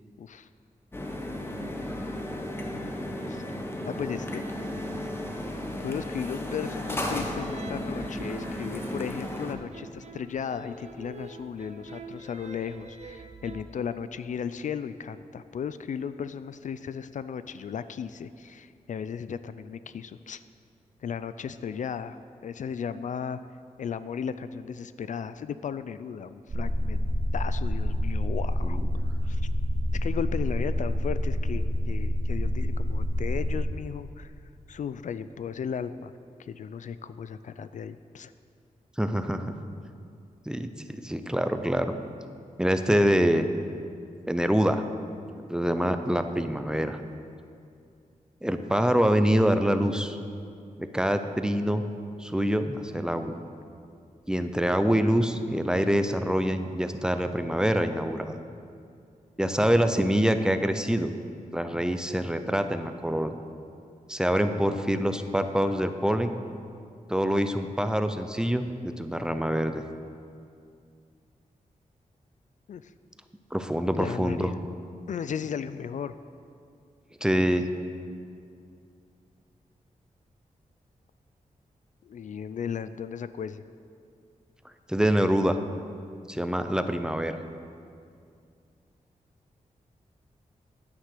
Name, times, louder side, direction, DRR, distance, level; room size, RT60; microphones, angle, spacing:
voice 1, 0.2-0.5 3.3-3.4 3.9-4.5 4.8-4.9 5.8-20.4 21.0-23.4 23.8-28.8 29.3-29.4 29.9-34.3 34.7-36.1 36.4-38.3 72.7-72.9 73.9-74.6 75.1-76.1 77.3-77.4 82.0-83.6, left 7 dB, 65° left, 13 dB, 0.4 m, -35 dB
sound 1, 0.9-9.5, left 1 dB, 15° left, 1.1 m, -34 dB
sound 2, 6.9-13.6, right 4 dB, 55° right, 0.8 m, -46 dB
sound 3, 26.5-33.6, left 1 dB, 35° right, 2.2 m, -27 dB
voice 2, 39.0-39.5 40.5-41.9 42.6-43.4 44.3-44.8 45.5-47.0 48.4-50.2 50.8-51.8 52.2-53.3 54.3-58.4 59.4-61.1 61.5-63.3 64.1-66.3 67.1-69.8 73.5-74.5 77.2-77.6 84.9-85.6 86.3-87.4, equal, 5° right, 8 dB, 0.6 m, -25 dB
9.7 x 9.6 x 6.7 m, 2.4 s
wide cardioid pair, 125°, 14 cm